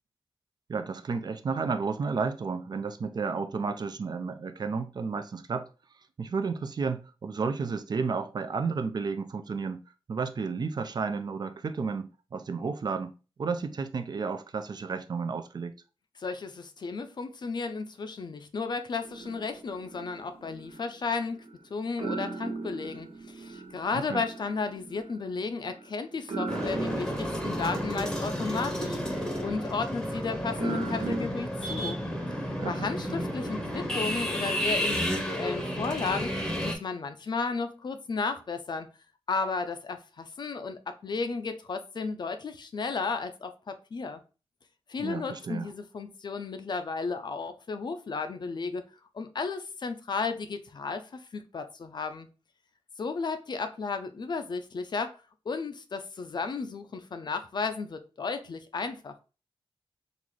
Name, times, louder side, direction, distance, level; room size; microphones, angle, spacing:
voice 1, 0.7-5.7 6.2-9.8 10.1-13.1 13.4-15.7 23.9-24.3 32.6-32.9 45.0-45.7, right 5 dB, 50° right, 0.4 m, -32 dB
voice 2, 16.2-21.5 21.7-32.0 32.7-36.3 36.6-38.9 39.3-44.2 44.9-48.8 49.1-52.3 53.0-55.2 55.5-59.2, left 4 dB, 55° left, 0.4 m, -34 dB
sound 1, 19.0-21.6 22.0-31.2, right 3 dB, 85° right, 0.8 m, -39 dB
sound 2, 26.5-36.7, equal, 5° left, 0.8 m, -32 dB
3.9 x 2.4 x 3.0 m
wide cardioid pair, 135°, 9 cm